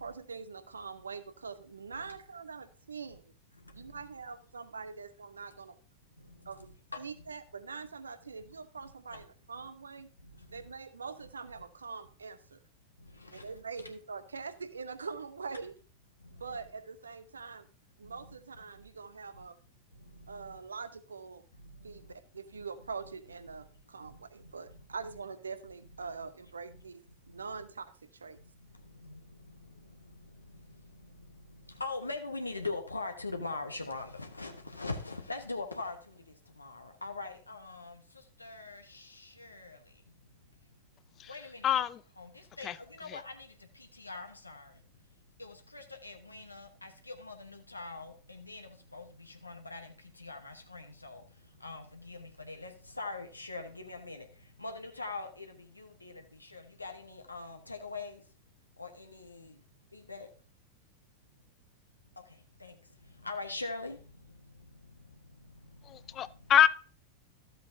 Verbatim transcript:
approaching things in a calm way, because nine times out of ten, you might have somebody that's not gonna uh, need that, but nine times out of ten, if you approach somebody in a calm way, they may most of the time have a calm answer, and they may be sarcastic in a calm way, but at the same time, most of the time you're gonna have a, a logical feedback if you approach it in a calm way. But I just want to definitely uh, embrace these non-toxic traits. Oh, maybe we need to do a part two tomorrow, Sharonda. Let's do a part two to this tomorrow. All right, um, Sister Shirley. Wait a minute. Um, oh, this okay. You know what? I needed to P T R. I'm sorry. It was Crystal Edwina. I skipped Mother Newtall, and then it was supposed to be Sharonda, but I didn't P T R my screen, so um, forgive me for that. Let's, sorry, Shirley. Give me a minute. Mother Newtall, it'll be you, then it'll be Shirley. You got any um takeaways or any feedback? Okay, thanks. All right, Shirley. Well, I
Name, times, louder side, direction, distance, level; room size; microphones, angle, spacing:
voice 1, 0.0-3.3 3.7-5.8 6.4-10.1 10.5-12.6 13.3-15.7 16.3-17.7 18.0-19.6 20.3-21.4 21.8-27.0 27.3-28.4, right 5 dB, 75° right, 0.8 m, -43 dB
voice 2, 31.8-36.0 36.6-37.9 38.4-39.0 39.4-39.8 41.3-41.7 42.2-42.3 42.6-42.7 43.0-43.3 44.0-44.6 45.4-49.0 49.4-49.8 50.2-51.2 51.6-52.7 53.0-54.2 54.6-55.4 55.8-56.1 56.5-58.1 58.8-59.5 59.9-60.3 62.6-62.7 63.2-64.0, left 3 dB, 85° left, 1.1 m, -41 dB
voice 3, 41.6-42.0 42.6-42.7 43.1-43.2 65.9-66.7, left 10 dB, 30° left, 0.4 m, -26 dB
13.5 x 7.6 x 2.7 m
figure-of-eight pair, 90°, 0 cm